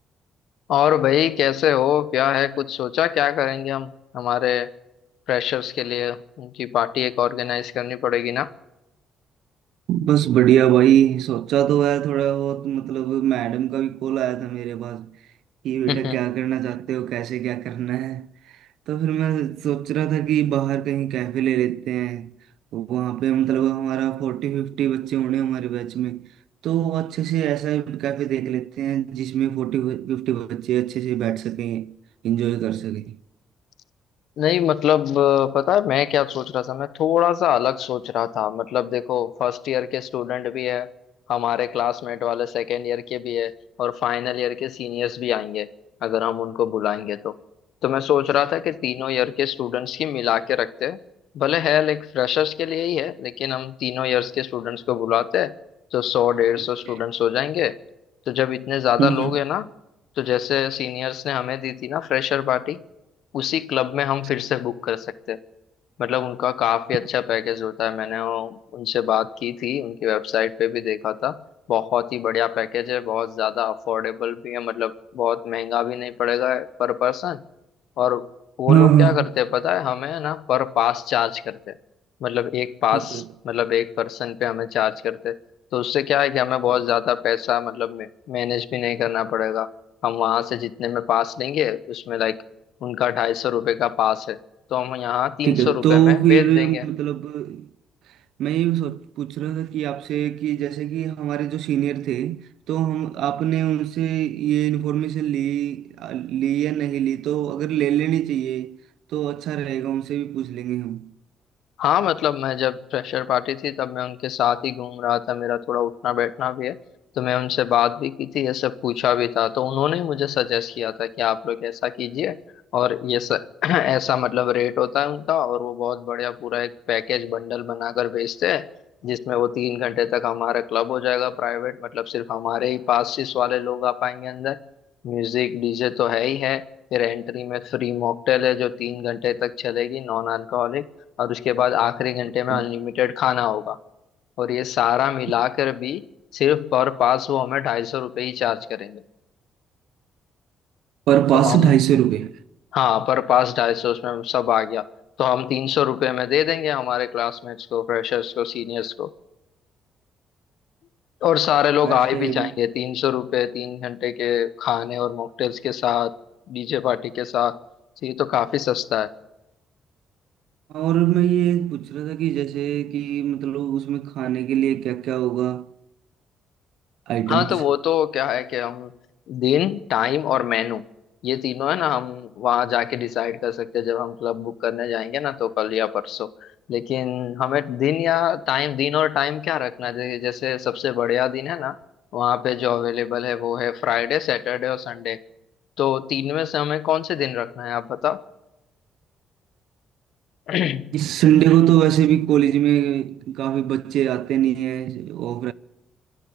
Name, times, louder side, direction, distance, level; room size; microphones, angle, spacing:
voice 1, 0.7-4.7 5.3-8.5 15.9-16.2 34.4-40.9 41.3-45.7 46.0-47.3 47.8-51.0 51.3-55.5 55.9-57.8 58.3-59.7 60.2-62.8 63.3-65.4 66.0-71.4 71.7-77.4 78.0-78.3 78.6-81.7 82.2-85.4 85.7-89.7 90.0-92.4 92.8-94.4 94.7-96.8 111.8-116.8 117.2-122.4 122.7-128.7 129.0-134.6 135.0-136.6 136.9-140.9 141.2-143.8 144.4-146.1 146.3-149.0 151.3-151.8 152.7-154.9 155.2-159.1 161.2-166.2 166.5-167.6 168.0-169.1 177.3-178.9 179.3-180.8 181.2-191.8 192.1-195.2 195.8-198.2 200.5-200.9, left 11 dB, 80° left, 1.1 m, -24 dB
voice 2, 9.9-15.1 15.6-18.3 18.9-22.3 22.7-26.3 26.6-31.9 32.2-33.2 59.0-59.3 78.7-79.3 82.9-83.2 95.4-97.7 98.4-108.8 109.1-111.1 142.5-142.7 151.1-152.4 161.8-162.5 170.7-175.7 177.1-177.6 200.9-205.5, right 12 dB, 85° right, 0.7 m, -22 dB
26.5 x 11.5 x 9.8 m
cardioid pair, 90°, 0 cm